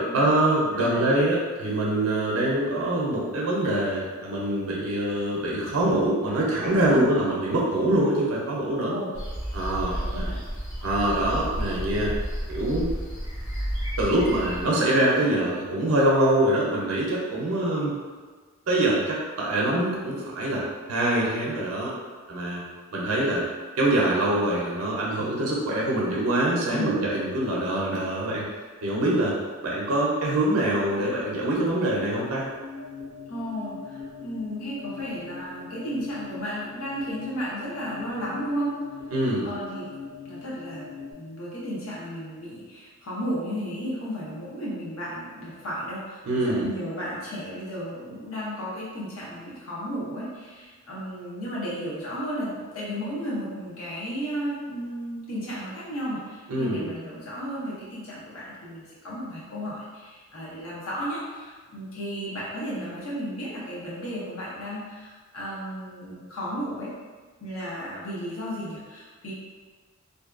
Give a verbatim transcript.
Ơ, gần đây á, thì mình, ờ, đang có một cái vấn đề là mình bị, ờ, bị khó ngủ, mình nói thẳng ra luôn á là mình bị mất ngủ luôn á chứ hông phải khó ngủ nữa. Ồ, Ờ, vậy hả? ờ, đó, nè nha, kiểu, từ lúc mà nó xảy ra tới giờ cũng hơi lâu lâu rồi đó, mình nghĩ chắc cũng, ơ, tới giờ chắc tệ lắm cũng phải là hai tháng rồi đó. Mà mình thấy là kéo dài lâu rồi là nó ảnh hưởng tới sức khỏe của mình dữ quá, sáng mình dậy mình cứ lờ đờ, lờ đờ á bạn. Thì hông biết là bạn có cái hướng nào để bạn giải quyết cái vấn đề này hông ta? Ồ, ừm, nghe có vẻ là cái tình trạng của bạn cũng đang khiến cho bạn rất là lo lắng, đúng không? Ừm, Ờ, thì nói thật là, ừm, với cái tình trạng mình bị khó ngủ như thế thì không phải là mỗi mình mình bạn gặp phải đâu. Rất là ừm, nhiều bạn trẻ bây giờ cũng đang có cái tình trạng là bị khó ngủ ấy. Ừm, nhưng mà để hiểu rõ hơn là tại vì mỗi người một cái, ơ, ừm, tình trạng nó khác nhau mà, nên để mà ừm, hiểu rõ hơn về cái tình trạng của bạn thì mình sẽ có một vài câu hỏi, à, để làm rõ nhá. Ừm, thì bạn có thể nói cho mình biết là cái vấn đề mà bạn đang, ờm, khó ngủ ấy là vì lý do gì nhỉ? Vì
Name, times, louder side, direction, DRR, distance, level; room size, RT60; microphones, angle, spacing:
voice 1, 0.0-8.9 9.5-10.3 10.8-12.1 12.5-12.9 14.0-17.9 18.7-21.9 22.3-22.6 22.9-23.4 23.8-28.4 28.8-29.4 29.6-32.4 39.1-39.5 46.2-46.6 56.5-56.8, right 1 dB, 75° right, -4 dB, 0.5 m, -24 dB
voice 2, 0.7-1.1 6.9-7.1 8.9-9.1 9.9-10.4 26.7-27.0 33.3-38.8 39.4-39.9 40.2-40.9 41.1-66.9 67.4-69.3, equal, 80° left, -7 dB, 0.7 m, -33 dB
sound 1, 9.1-14.6, equal, 55° left, 1.5 m, -31 dB
sound 2, 31.7-41.1, left 4 dB, 30° left, 0.5 m, -41 dB
2.5 x 2.2 x 2.4 m, 1.4 s
head